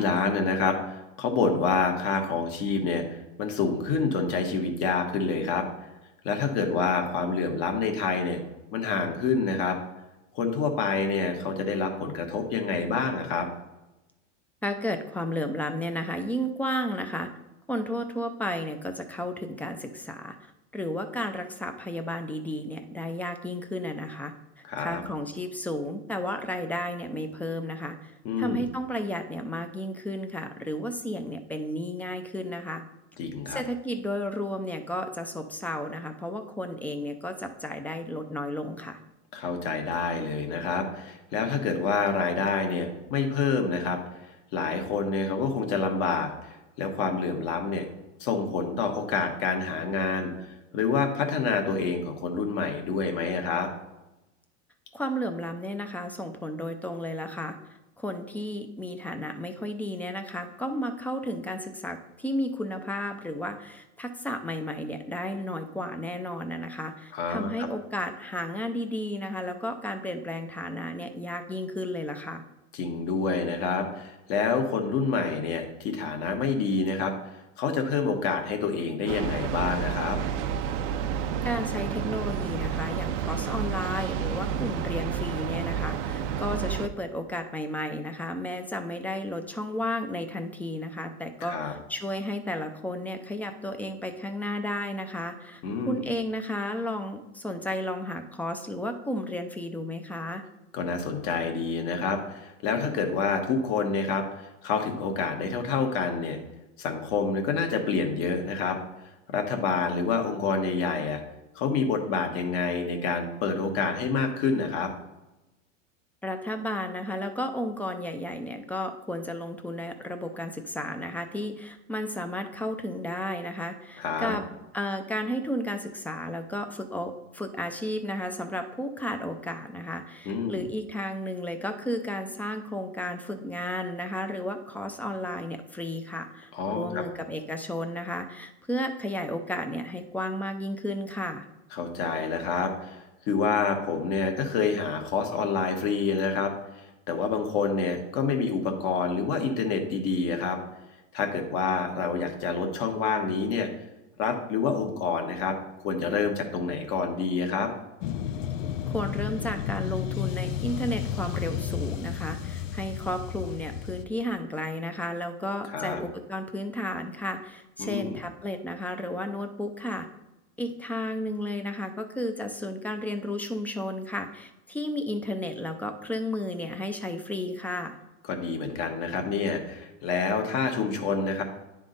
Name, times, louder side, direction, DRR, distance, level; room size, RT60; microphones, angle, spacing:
voice 1, 0.0-5.6 6.2-8.4 8.7-9.8 10.3-13.5 24.6-25.0 28.2-28.6 33.2-33.6 39.3-44.0 44.5-47.9 48.2-53.7 67.1-67.7 72.7-77.1 77.6-80.2 91.4-91.7 95.6-96.0 100.7-106.4 106.8-108.8 109.3-111.2 111.5-114.9 124.0-124.4 130.2-130.6 136.5-137.0 141.7-143.0 143.3-150.6 151.1-153.7 154.2-155.5 155.8-157.7 165.7-166.0 167.8-168.1 178.3-181.4, left 5 dB, 55° left, 4 dB, 1.3 m, -27 dB
voice 2, 14.6-17.3 17.7-24.3 24.8-28.1 28.4-32.8 33.5-39.0 54.9-57.6 58.0-72.4 81.4-100.4 116.2-124.4 124.7-141.5 158.9-170.1 170.6-178.0, left 1 dB, 5° left, 6 dB, 0.4 m, -33 dB
Train, 79.1-86.9, right 8 dB, 65° right, 0.6 m, -30 dB
sound 1, 158.0-164.0, left 10 dB, 80° left, 0.6 m, -32 dB
9.9 x 3.7 x 3.9 m, 0.97 s
hypercardioid pair, 115°, 38 cm